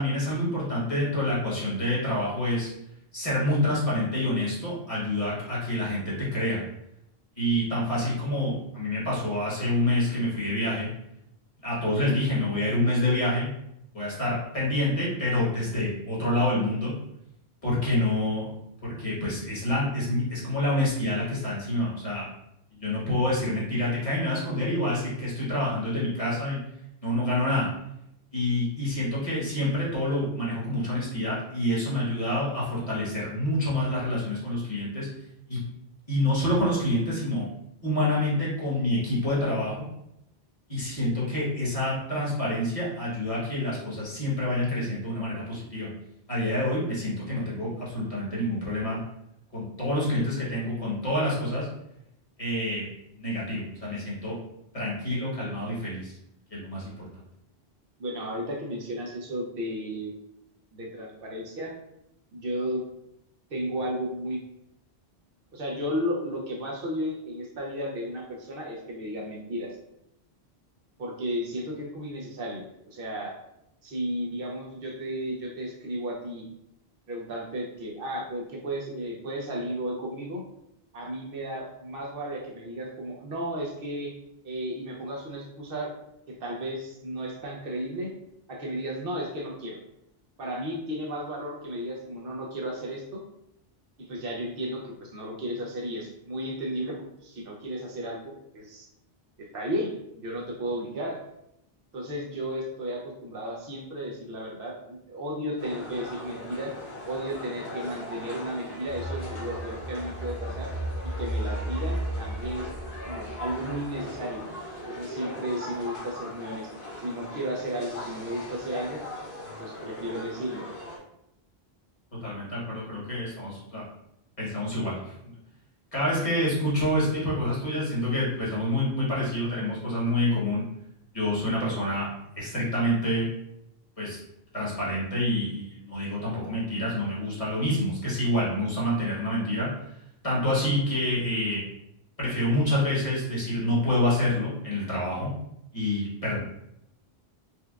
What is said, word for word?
También es algo importante dentro de la ecuación de trabajo es ser muy transparente y honesto, ayuda a que la gente te crea. Y tan fácil como a mí me pasó hace un mes que me fui de viaje, a todos les dije, me voy a ir un mes de viaje, voy a estar pendiente, pero desde otro lado del mundo, porque no, porque pues es, la, es, es como la honestidad la que está encima, o sea, yo no puedo decir mentiras de que ay, me voy a esconder y voy a decir que estoy trabajando desde mi casa y no, no gano nada. Y, y siento que siempre todo lo manejo con mucha honestidad y eso me ha ayudado a fortalecer mucho más las relaciones con los clientes y, y no solo con los clientes, sino humanamente con mi equipo de trabajo. Y siento que esa transparencia ayuda a que las cosas siempre vayan creciendo de una manera positiva. A día de hoy me siento que no tengo absolutamente ningún problema con todos los clientes que tengo, con todas las cosas eh, negativas. O sea, me siento tranquilo, calmado y feliz, que es lo más importante. Bueno, ahorita que mencionas eso de, de transparencia, yo tengo algo muy... O sea, yo lo, lo que más odio en, en esta vida de una persona es que me digan mentiras. Porque siento que es como innecesario. O sea, si, digamos, yo te, yo te escribo a ti preguntándote que, ah, ¿qué puedes, eh, puedes salir hoy conmigo? A mí me da más rabia que me digas como, no, es que, eh, y me pongas una excusa que tal vez no es tan creíble, a que me digas, no, es que no quiero. Para mí tiene más valor que me digas como, no, no quiero hacer esto, y pues ya yo entiendo que pues no lo quieres hacer y es muy entendible, porque si no quieres hacer algo, pues está bien, yo no te puedo obligar. Entonces yo estoy acostumbrado a siempre decir la verdad. Odio tener que decir mentiras, odio tener que mantener una mentira, eso es lo peor que me puede pasar, y que me la digan también es algo muy necesario. Siempre si me gusta ser muy honesto. Si no quiero hacer algo, si me gusta hacer algo, pues prefiero decirlo. Totalmente de acuerdo, creo que estamos, pensamos igual. Cada vez que escucho este tipo de cosas tuyas, siento que pensamos muy, muy parecido, tenemos cosas muy en común. Yo soy una persona estrictamente pues, transparente y no digo tampoco mentiras, no me gusta lo mismo, es que es igual, me gusta mantener una mentira. Tanto así que eh, prefiero muchas veces decir no puedo hacerlo en el trabajo y per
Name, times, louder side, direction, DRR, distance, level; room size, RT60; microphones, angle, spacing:
voice 1, 0.0-2.7 3.1-6.6 7.4-10.9 11.6-13.5 13.9-16.9 17.6-18.5 18.8-22.3 22.7-26.6 27.0-27.7 28.3-35.1 35.5-35.6 36.1-37.5 37.8-39.9 40.7-45.9 46.3-49.0 49.5-51.7 52.4-52.9 53.2-54.4 54.7-56.1 56.5-56.9 122.2-123.8 124.4-125.4 125.9-130.6 131.1-132.1 132.4-133.3 134.0-134.2 134.5-139.7 140.2-141.6 142.2-145.3 145.7-146.4, left 1 dB, 35° left, -7 dB, 1.2 m, -27 dB
voice 2, 58.0-60.1 60.7-61.7 62.3-62.8 63.5-64.4 65.5-69.7 71.0-73.3 73.8-76.4 77.1-80.4 80.9-84.1 84.4-85.9 86.4-88.1 88.5-89.8 90.4-93.2 94.0-96.9 97.2-98.9 99.5-101.2 101.9-106.7 107.1-110.7 111.0-112.7 113.1-114.4 114.9-116.7 117.0-119.0 119.6-120.7, equal, 65° right, -2 dB, 0.8 m, -33 dB
sound 1, 105.6-121.0, left 1 dB, 60° left, 1.1 m, -40 dB
sound 2, 108.8-114.5 114.9-115.0, right 1 dB, 85° right, 1.2 m, -34 dB
4.4 x 2.2 x 2.3 m, 0.81 s
omnidirectional pair, 1.0 m